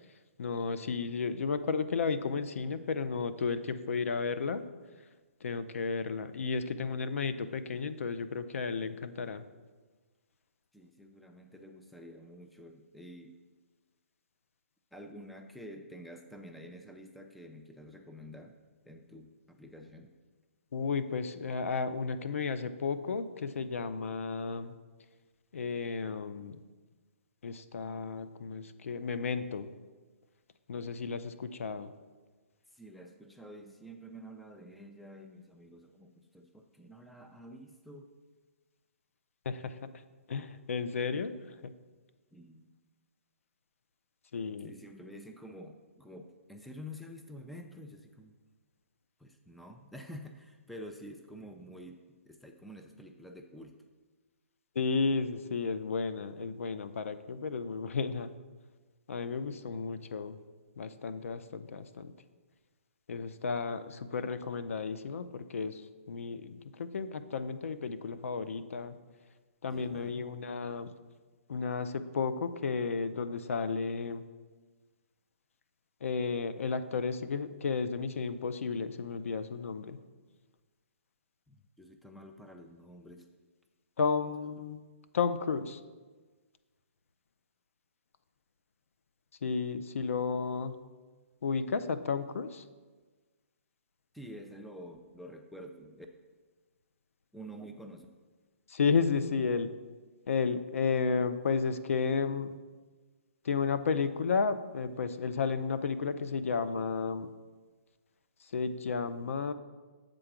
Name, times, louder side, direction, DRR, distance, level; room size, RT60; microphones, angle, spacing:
voice 1, 0.4-4.6 5.4-9.4 20.7-24.7 25.5-26.6 27.4-29.7 30.7-31.9 39.5-39.8 40.3-41.3 41.6-41.7 44.3-44.7 54.8-58.3 59.1-60.4 60.8-62.1 63.1-65.8 66.1-69.0 69.6-70.9 71.5-74.2 76.0-80.0 84.0-84.8 85.1-85.8 89.4-90.7 91.4-92.6 98.7-99.7 100.3-102.6 103.4-107.3 108.5-109.5, left 5 dB, 70° left, 11 dB, 0.5 m, -33 dB
voice 2, 10.7-13.4 14.9-18.6 18.8-20.1 32.7-38.1 42.3-42.7 44.6-48.4 49.2-53.8 69.7-70.2 81.5-83.3 94.1-96.1 97.3-98.1, equal, ahead, 4 dB, 0.3 m, -49 dB
7.7 x 3.8 x 5.9 m, 1.3 s
hypercardioid pair, 145°, 8 cm